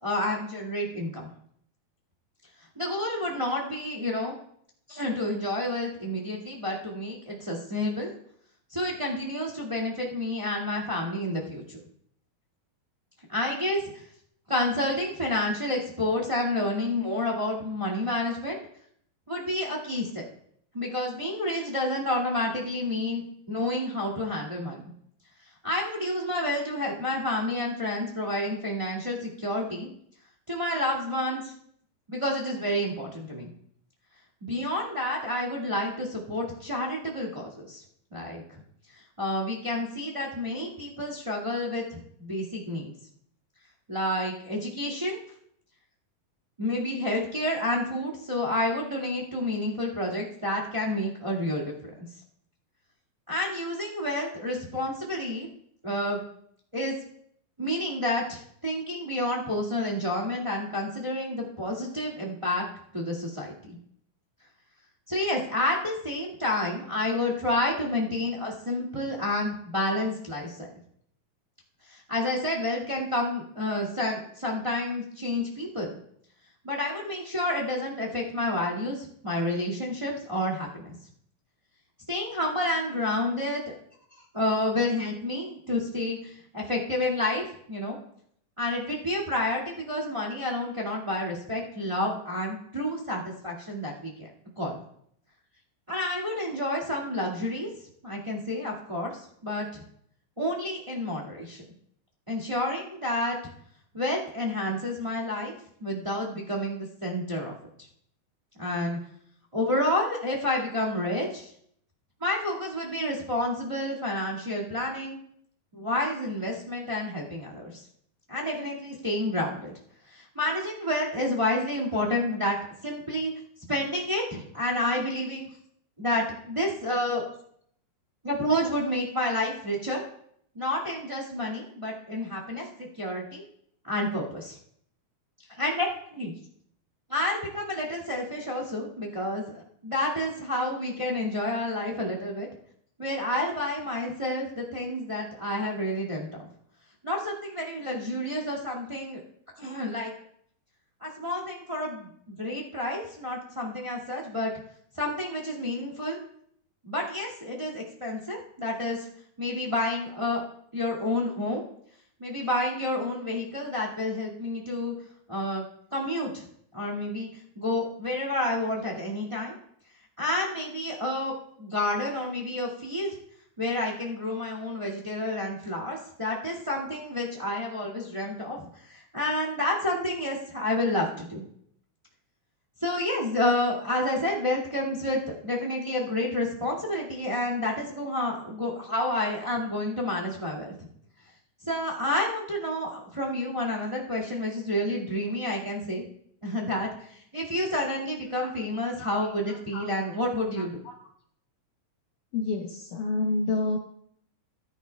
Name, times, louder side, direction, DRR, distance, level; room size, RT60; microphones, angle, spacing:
voice 1, 0.0-1.3 2.7-4.3 4.9-8.1 8.7-11.8 13.3-14.0 14.5-18.6 19.3-20.2 20.7-24.8 25.6-29.9 30.5-31.5 32.1-33.5 34.4-37.8 38.1-38.4 39.2-42.9 43.9-45.2 46.6-52.1 53.3-55.5 55.8-56.2 56.7-56.9 57.6-62.6 62.9-63.8 65.1-70.7 71.9-75.9 76.6-80.9 82.1-83.6 84.3-88.0 88.6-94.3 94.6-94.7 95.9-97.7 98.0-99.8 100.4-101.6 102.3-103.5 103.9-105.5 105.8-107.5 108.6-109.0 109.5-111.5 112.2-115.2 115.7-117.8 118.3-119.7 120.1-122.6 122.8-123.3 123.7-125.5 126.0-127.2 128.2-130.0 130.5-133.4 133.8-134.5 135.5-136.3 137.1-142.5 143.0-146.3 147.0-149.2 149.6-150.1 151.0-154.5 154.9-156.2 156.8-159.1 159.4-160.4 160.7-161.6 162.2-164.9 165.3-165.6 165.9-166.4 166.7-167.3 167.5-169.5 170.2-173.1 173.6-181.4 182.8-190.7 191.6-196.0 196.4-200.8, left 1 dB, 15° right, -5 dB, 1.0 m, -29 dB
voice 2, 199.5-199.9 200.6-200.7 202.3-203.8, left 3 dB, 70° left, 1 dB, 2.3 m, -29 dB
18.0 x 10.5 x 2.3 m, 0.66 s
omnidirectional pair, 4.2 m